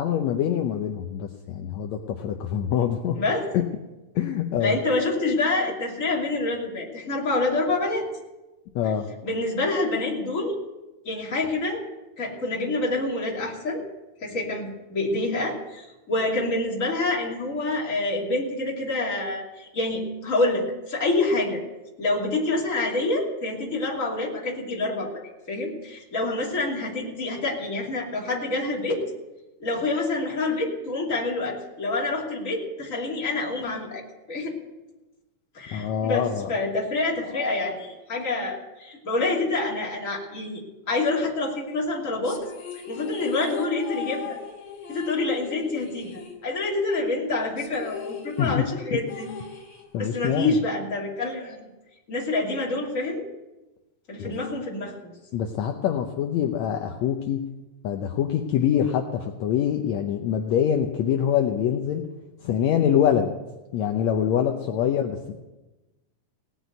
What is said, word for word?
التعامل ما بيني وما بينهم بس، يعني هو ده التفرقة في الموضوع. بس لا انت ما شفتش بقى التفرقه بين الولاد والبنات. احنا اربع اولاد واربع بنات. اه بالنسبه لها البنات دول يعني حاجه كده، كنا جبنا بدلهم ولاد احسن، بحيث هي كان بايديها، وكان بالنسبه لها ان هو البنت كده كده. يعني هقول لك في اي حاجه لو بتدي مثلا عاديه فهي هتدي الاربع اولاد وبعد كده تدي الاربع بنات، فاهم؟ لو مثلا هتدي هت... يعني احنا لو حد جالها البيت، لو اخويا مثلا راح لها البيت تقوم تعمل له اكل، لو انا رحت البيت تخليني انا اقوم اعمل اكل، فاهم؟ بس اه فتفرقه تفرقه يعني حاجه بقولها يا تيتا. انا انا يعني عايزه اقول حتى لو في مثلا طلبات المفروض ان الولد هو اللي ينزل يجيبها، تيتا تقولي لا ازاي انت هاتيها. عايزه اقول يا تيتا انا بنت على فكره، انا المفروض ما اعملش الحاجات دي. طب بس ما فيش اشمعنى؟ بقى، انت بتكلم الناس القديمه دول، فاهم؟ اللي في بس دماغهم في دماغهم. بس حتى المفروض يبقى اخوكي، فده اخوكي الكبير، حتى في الطبيعي يعني مبدئيا الكبير هو اللي بينزل. ثانيا الولد، يعني لو الولد صغير بس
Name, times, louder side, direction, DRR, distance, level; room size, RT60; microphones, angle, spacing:
voice 1, 0.0-3.2 3.5-3.6 4.2-4.8 8.8-9.1 35.7-36.5 48.4-48.7 49.9-50.6 54.2-54.3 55.3-57.4 57.8-62.0 62.4-63.3 63.7-65.3, left 9 dB, 70° left, 3 dB, 2.0 m, -25 dB
voice 2, 4.6-8.1 9.2-10.6 11.0-11.8 12.2-13.8 14.2-21.6 22.0-25.1 25.5-29.0 29.6-34.0 34.3-34.5 35.5-40.6 40.9-42.4 42.9-44.4 44.9-49.3 50.0-51.6 52.1-53.3 54.1-55.1, left 2 dB, 25° left, -3 dB, 3.0 m, -27 dB
sound 1, 42.2-46.9 47.2-47.3 47.6-50.2, left 7 dB, 55° left, 3.4 m, -38 dB
18.5 x 6.2 x 9.2 m, 1.1 s
omnidirectional pair, 3.5 m